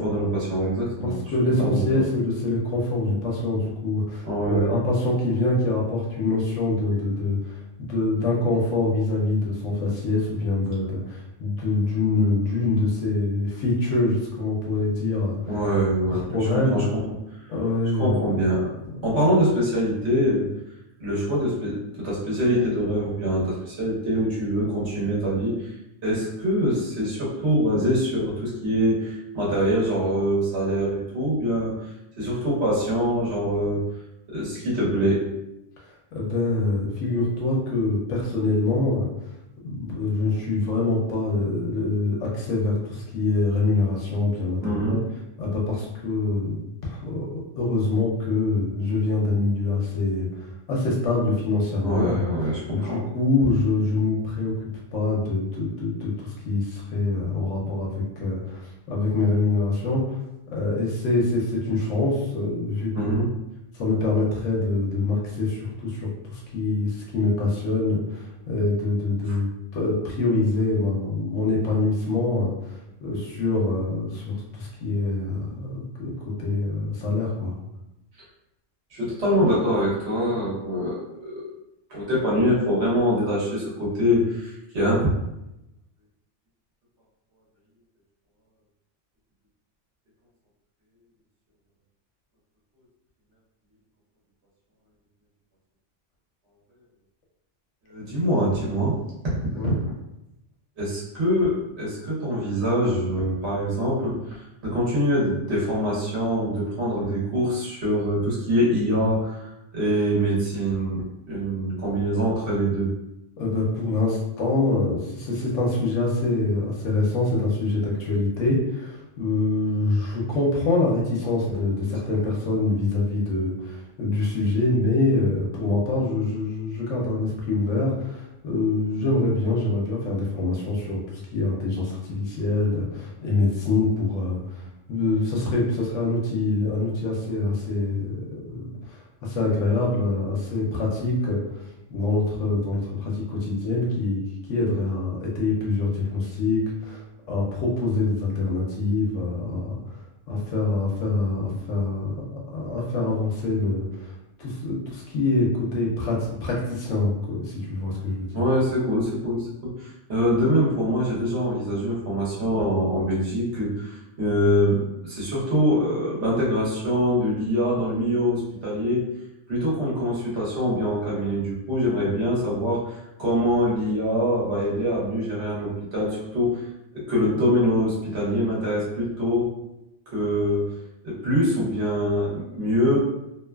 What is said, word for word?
Pour le patient, exactement. Parce que l'essentiel, c'est le, c'est le confort du patient. Du coup, Ah ouais, Euh, un patient qui vient, qui apporte une notion de, de, de- de- d'inconfort vis-à-vis de son faciès ou bien de, de- de- d'une, d'une de ses features, comme on pourrait dire, ouais, ouais, je comprends, je corporelles. comprends. Je Euh, comprends bien. En parlant de spécialité, le choix de, spé- de ta spécialité de rêve ou bien ta spécialité où tu veux continuer ta vie, est-ce que c'est surtout basé sur tout ce qui est matériel, genre euh, salaire et tout, ou bien c'est surtout patient, genre euh, euh, ce qui te plaît? eh ben, figure-toi que personnellement, euh, je ne suis vraiment pas euh, le- axé vers tout ce qui est rémunération, bien matériel, Mhm. ah ben, parce que pff, heureusement que je viens d'un milieu assez, assez stable financièrement. Ouais, ouais, je Du comprends. coup, je, je ne me préoccupe pas de, de- de- de tout ce qui serait euh, en rapport avec, euh, avec mes rémunérations. Euh, et c'est, c'est, c'est une chance, euh, vu que Mhm. ça me permettrait de, de m'axer surtout sur tout ce qui, ce qui me passionne, euh, de, de, de p- prioriser ma- mon épanouissement euh, sur, euh, sur tout ce qui est euh, côté euh, salaire, quoi. Je suis totalement d'accord avec toi. Euh, pour t'épanouir, il faut vraiment détacher ce côté qui est un peu peut parfois griller tes choix et te, dé- te concentrer sur euh, notre cause primaire qui est le confort du patient et le bien du patient. En vrai, euh, dis-moi, dis-moi, Oui. est-ce que est-ce que tu envisages, par exemple, de continuer d- tes formations ou de prendre des cours sur euh, tout ce qui est I A et médecine, une combinaison entre les deux? Euh, ben, pour l'instant, euh, c'est c'est un sujet assez, assez récent, c'est un sujet d'actualité. Euh, je comprends la réticence de, de certaines personnes vis-à-vis de, du sujet, mais euh, pour ma part, je, je- je- je garde un esprit ouvert. Euh, j'aimerais bien, j'aimerais bien faire des formations sur tout ce qui est intelligence artificielle et médecine pour, euh, euh, ça serait, ça serait un outil, un outil assez, assez, euh, assez agréable, euh, assez pratique dans notre, dans notre pratique quotidienne qui, qui aiderait à étayer plusieurs diagnostics, à proposer des alternatives, à, à faire, à faire, à faire, à faire avancer le, tout ce, tout ce qui est côté prati- praticien, quoi, si tu vois ce que je veux dire. Ouais, c'est cool, c'est cool, c'est cool. Euh, de même, pour moi, j'ai déjà envisagé une formation en, en Belgique. Euh, c'est surtout euh, l'intégration de l'I A dans le milieu hospitalier, plutôt qu'en consultation ou bien en cabinet. Du coup, j'aimerais bien savoir comment l'I A va aider à mieux gérer un hôpital, surtout que le domaine hospitalier m'intéresse plutôt que plus ou bien mieux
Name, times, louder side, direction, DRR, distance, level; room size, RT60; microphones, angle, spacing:
voice 1, 0.0-1.1 1.6-1.9 4.2-4.7 15.5-17.0 18.0-18.7 19.0-20.5 21.0-25.7 26.0-31.8 32.2-33.8 34.3-35.2 44.6-45.0 51.8-53.0 62.9-63.3 69.3-69.4 78.9-81.5 81.9-85.1 97.9-99.0 99.4-99.7 100.8-112.9 158.3-169.1 169.5-176.7 176.9-179.5 180.1-180.7 181.0-183.0, equal, 60° right, -6 dB, 1.1 m, -24 dB
voice 2, 1.0-15.4 16.1-16.8 17.5-18.4 18.8-19.0 36.1-39.1 39.6-45.0 45.4-52.2 52.7-60.2 60.5-62.9 63.7-77.5 99.5-99.8 113.4-131.0 131.3-141.6 141.9-144.2 144.5-154.1 154.4-158.4, left 3 dB, 80° left, -3 dB, 1.0 m, -25 dB
2.7 x 2.3 x 2.2 m, 0.88 s
omnidirectional pair, 1.3 m